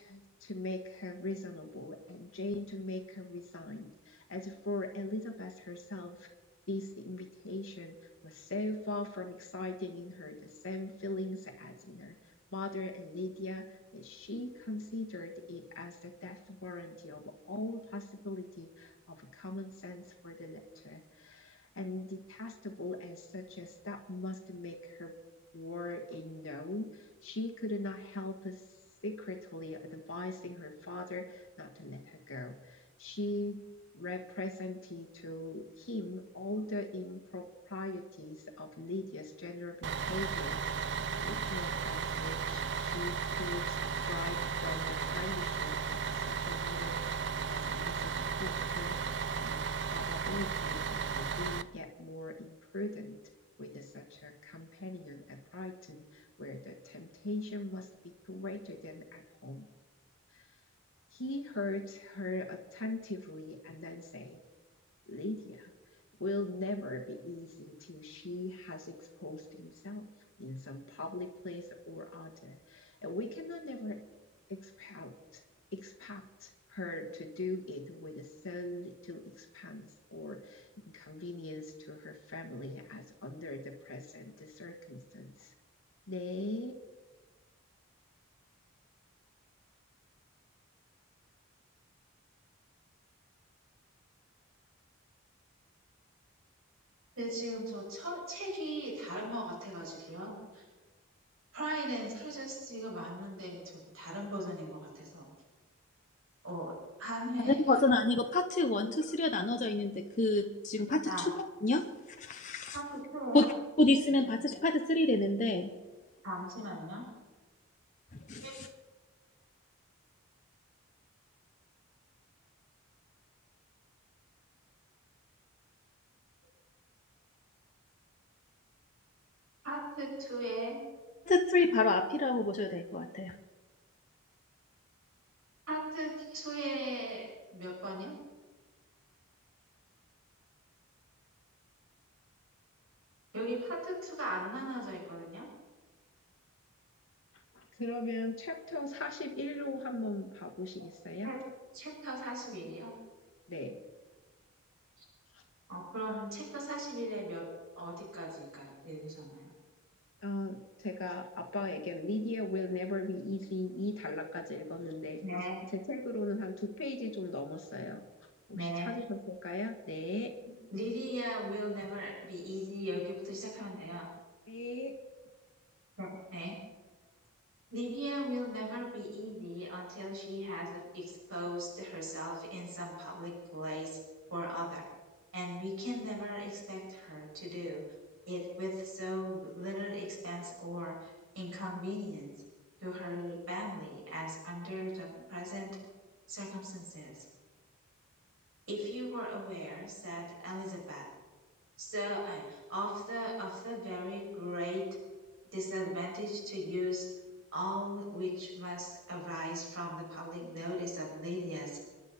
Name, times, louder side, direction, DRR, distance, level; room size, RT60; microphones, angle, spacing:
voice 1, 0.0-6.3 6.7-7.9 8.2-12.1 12.5-25.1 25.5-28.6 29.0-33.6 33.9-48.1 48.4-53.2 53.6-57.9 58.2-59.7 60.3-60.4 61.1-64.4 65.1-65.7 66.2-70.1 70.4-74.0 74.5-75.4 75.7-85.5 86.1-86.8 147.5-151.3 153.5-153.8 155.3-155.4 160.2-165.2 165.7-168.0 168.5-170.3 174.5-175.0, left 2 dB, 75° left, 3 dB, 1.4 m, -40 dB
Bus, 39.8-51.6, right 6 dB, 55° right, 0.5 m, -35 dB
voice 2, 97.2-100.6 101.5-103.6 103.9-105.2 106.4-106.7 107.0-107.9 108.7-108.8 111.0-111.3 112.7-113.5 114.2-114.3 116.2-117.1 118.4-118.6 129.6-130.8 135.7-138.1 143.3-145.5 151.2-151.4 151.7-152.9 155.7-157.4 157.8-159.5 165.2-165.6 168.5-168.9 170.7-174.1 176.0-176.6 177.7-184.0 184.3-184.9 185.3-187.8 188.3-192.3 192.8-195.7 196.3-197.2 198.7-201.1 201.8-205.0 205.5-207.1 207.5-211.8, equal, 80° right, -3 dB, 6.4 m, -39 dB
voice 3, 107.5-111.1 111.6-111.8 112.2-112.8 113.3-113.4 113.8-115.7 118.3-118.7 131.3-133.3, left 2 dB, 35° left, 4 dB, 0.7 m, -28 dB
30.0 x 11.0 x 4.2 m, 1.2 s
head